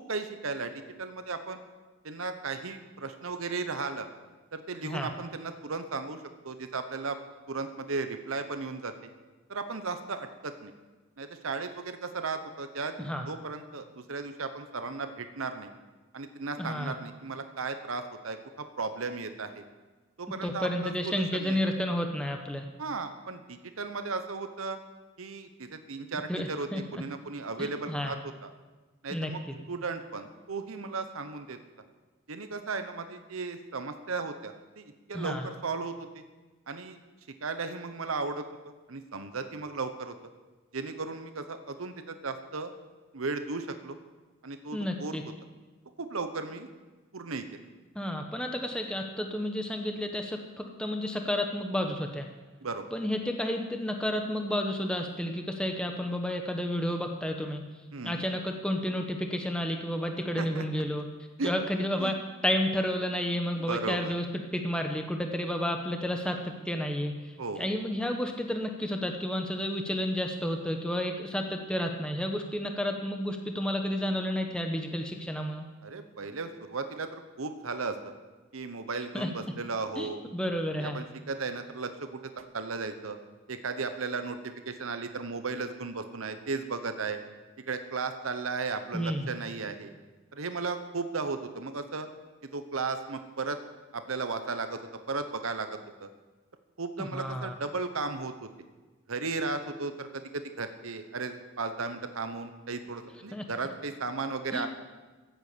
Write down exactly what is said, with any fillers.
काही शिकायला डिजिटलमध्ये आपण त्यांना काही प्रश्न वगैरे राहिला तर ते लिहून हां. आपण त्यांना तुरंत सांगू शकतो, जिथं आपल्याला तुरंत मध्ये रिप्लाय पण येऊन जाते. तर आपण जास्त अटकत नाही. नाहीतर शाळेत वगैरे कसं राहत होतं, त्या हां. जोपर्यंत दुसऱ्या दिवशी आपण सरांना भेटणार नाही आणि त्यांना सांगणार हां. नाही की मला काय त्रास होत आहे, कुठं प्रॉब्लेम येत आहे, तोपर्यंत तोपर्यंत आपलं ते सोल्युशन शंकेचं नाही. निरसन होत नाही आपलं. हां, पण डिजिटलमध्ये असं होतं, की तिथे तीन चार टीचर होते, कोणी ना कोणी अवेलेबल हां. राहत होता. नाहीतर मग नक्कीच. स्टुडंट पण, तोही मला सांगून देत होता. ज्याने कसं आहे ना, माझी जी समस्या होत्या, ते इतक्या लवकर हां. सॉल्व्ह होत होते आणि शिकायलाही मग मला आवडत होतं आणि समजतही मग लवकर होतं. जेणेकरून मी कसं अजून त्याच्यात जास्त वेळ देऊ शकलो आणि तो जो कोर्स नक्कीच. होता, तो खूप लवकर मी पूर्णही केला. हां, पण आता कसं आहे, की आत्ता तुम्ही जे सांगितले त्या स फक्त म्हणजे सकारात्मक बाजूच होत्या. बरोबर. पण ह्याचे काहीतरी नकारात्मक बाजूसुद्धा असतील, की कसं आहे, की आपण बाबा एखादा व्हिडिओ बघताय तुम्ही, हं. अचानकच कोणती नोटिफिकेशन आली, की बाबा तिकडे निघून गेलो किंवा कधी बाबा टाईम ठरवलं नाहीये, मग बाबा चार बरोबर. दिवस सुट्टीत मारली. कुठेतरी बाबा आपलं त्याला सातत्य नाहीये. हो. आणि मग ह्या गोष्टी तर नक्कीच होतात, की माणसाचं विचलन जास्त होतं किंवा एक सातत्य राहत नाही. ह्या गोष्टी नकारात्मक गोष्टी तुम्हाला कधी जाणवल्या नाहीत ह्या डिजिटल शिक्षणामुळे? अरे, पहिले सुरुवातीला तर खूप झालं असं, की मोबाईल घेऊन बसलेलो आहो बरोबर आणि आहे. आपण हां. शिकत आहे ना, तर लक्ष कुठे चाललं जायचं. एखादी आपल्याला नोटिफिकेशन आली तर मोबाईलच घेऊन बसून आहे, तेच बघत आहे. तिकडे क्लास चालला आहे, आपलं लक्ष हं. नाही आहे. तर हे मला खूपदा होत होतं. मग असं, की तो क्लास मग परत आपल्याला वाचायला लागत होतं, परत बघायला लागत होतं. तर खूपदा मला कसं हां. डबल काम होत होते. घरी राहत होतो तर कधी-कधी घरचे, "अरे, पाच दहा मिनिटं थांबून काही थोडंसं" म्हणजे घरात काही सामान वगैरे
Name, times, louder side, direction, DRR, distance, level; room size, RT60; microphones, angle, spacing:
voice 1, 0.0-1.6 2.0-4.1 4.5-6.2 6.4-7.2 7.5-8.9 9.5-10.7 11.2-12.9 13.3-15.7 16.1-19.6 20.2-21.6 22.8-24.8 25.2-28.5 29.0-29.4 29.7-31.6 32.3-36.2 36.7-37.0 37.4-40.1 40.7-42.7 43.1-44.0 44.4-45.2 46.0-46.7 47.1-47.6 52.6-52.9 57.9-58.2 60.4-60.8 61.4-61.5 62.0-62.2 63.6-64.1 67.4-67.7 75.8-78.1 78.5-80.2 80.8-83.2 83.5-87.2 87.7-89.9 90.3-92.1 92.5-93.6 93.9-94.8 95.1-96.1 96.8-98.5 99.1-104.7, right 4 dB, 85° right, 8 dB, 1.0 m, -35 dB
voice 2, 16.6-16.9 20.3-22.6 26.3-26.8 27.6-28.1 29.1-29.6 35.1-35.5 44.7-45.2 47.9-52.3 52.9-57.6 58.0-61.1 61.4-75.7 79.1-79.3 80.0-81.0 88.9-89.3 97.0-97.5 103.3-103.4 104.5-104.7, left 1 dB, 5° left, 4 dB, 1.0 m, -31 dB
16.0 x 8.2 x 6.8 m, 1.2 s
head